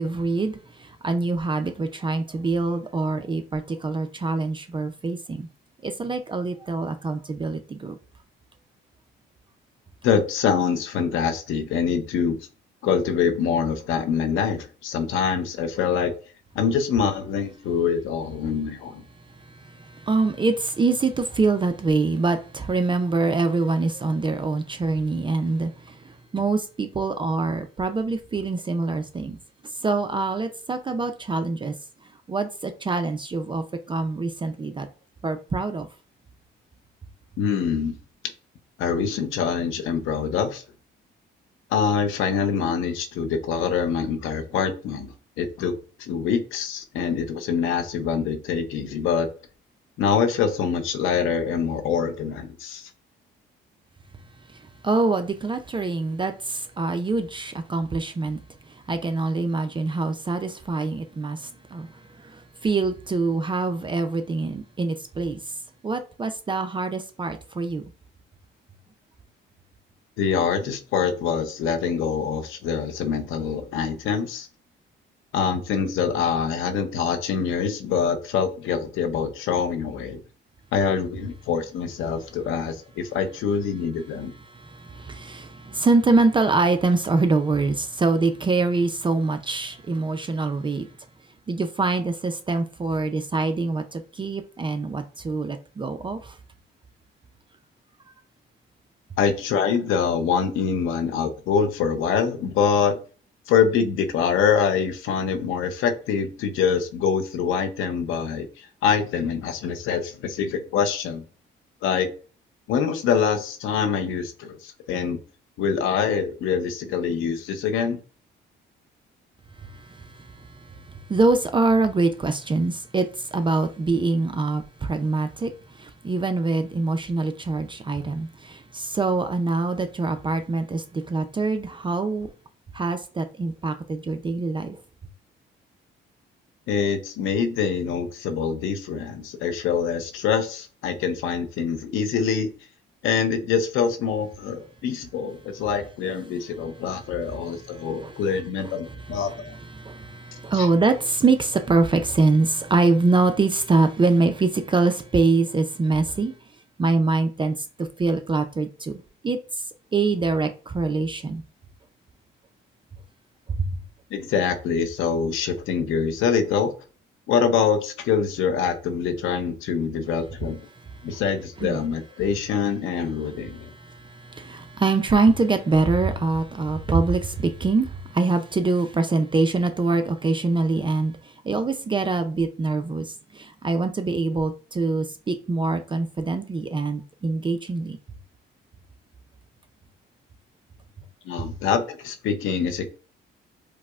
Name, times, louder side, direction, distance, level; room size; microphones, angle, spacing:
voice 1, 0.0-5.5 5.8-7.9 19.5-29.4 29.8-31.7 32.3-34.9 35.2-35.9 54.5-58.4 58.7-61.9 62.2-65.4 65.8-67.8 84.5-90.9 91.5-96.4 119.6-132.3 132.7-134.8 147.7-148.3 149.1-156.3 156.8-159.6 159.9-161.4 163.5-163.8 170.9-171.1 171.6-171.8 173.5-188.0 191.4-191.5, right 3 dB, 25° right, 0.4 m, -24 dB
voice 2, 10.0-12.4 12.8-16.1 16.5-19.0 37.4-37.9 38.8-40.6 41.7-45.7 46.0-49.3 50.0-52.9 70.2-74.5 75.3-80.2 80.7-84.3 99.2-103.0 103.5-111.2 111.8-112.1 112.7-115.2 115.6-118.0 136.7-142.5 143.0-149.5 150.5-150.7 164.1-166.7 167.3-170.6 171.0-173.7 191.3-192.9, left 6 dB, 85° left, 0.6 m, -25 dB
4.6 x 2.1 x 2.3 m
cardioid pair, 90°, 20 cm